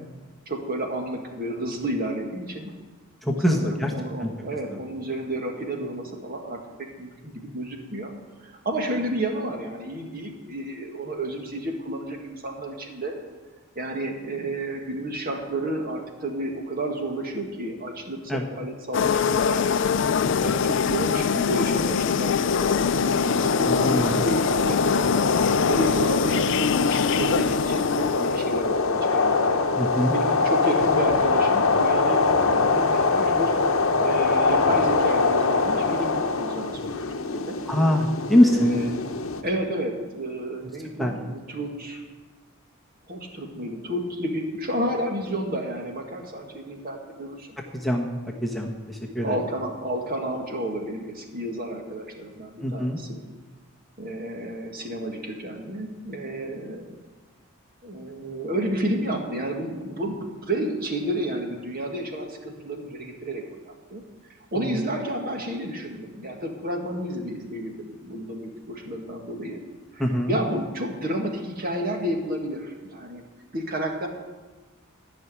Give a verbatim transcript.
Çok böyle anlık ve hızlı ilerlediği için. Çok hızlı, gerçekten çok hızlı. Evet, onun üzerinde rafine durması falan artık pek mümkün gibi gözükmüyor. Ama şöyle bir yanı var yani, iyi, iyi onu özümseyecek, kullanacak insanlar için de yani e, günümüz şartları artık tabii o kadar zorlaşıyor ki açlık, sefalet, evet. Sağlık, çok yakın bir arkadaşım Aa, değil misin? Evet, evet. Süper. Tut, Post-Truth muydu? Tut gibi. Şu an hala vizyonda yani. Bakarsan şeyin internette görürsün. Bakacağım, bakacağım. Teşekkür ederim. Alkan, Alkan Avcıoğlu benim eski yazar arkadaşlarımdan bir tanesi. Ee, sinemacı kökenli. Ee, öyle bir film yaptı. Yani bu, bu ve şeyleri yani dünyada yaşanan sıkıntıları dile getirerek yaptı. Onu izlerken ben şeyle düşündüm. Yani tabii fragmanını izleyebildim. Bundan büyük koşullarından dolayı. Hı hı. Ya bu çok dramatik hikayeler de yapılabilir. Yani bir karakter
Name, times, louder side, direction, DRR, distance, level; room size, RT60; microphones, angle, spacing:
voice 1, 0.5-2.7 3.3-8.1 8.6-13.2 13.8-19.8 20.4-25.1 25.5-29.6 30.1-33.5 34.0-36.8 37.3-37.6 38.5-39.0 39.4-42.0 43.1-47.6 49.2-53.2 54.0-56.8 57.8-64.0 64.5-69.6 69.9-73.2 73.5-74.1, right 1 dB, 45° right, 2 dB, 1.9 m, -31 dB
voice 2, 3.2-3.9 4.2-4.3 4.7-4.8 18.3-18.5 20.5-20.6 23.7-24.2 29.7-30.1 37.7-38.8 41.0-41.1 47.7-48.1 48.4-49.4 52.6-53.0 64.6-64.7 70.0-70.3, left 1 dB, ahead, -1 dB, 1.1 m, -23 dB
sound 1, 18.9-28.7, left 6 dB, 60° left, 0.4 m, -24 dB
sound 2, 22.4-39.4, left 3 dB, 75° left, 0.9 m, -24 dB
14.5 x 6.0 x 9.6 m, 1.3 s
head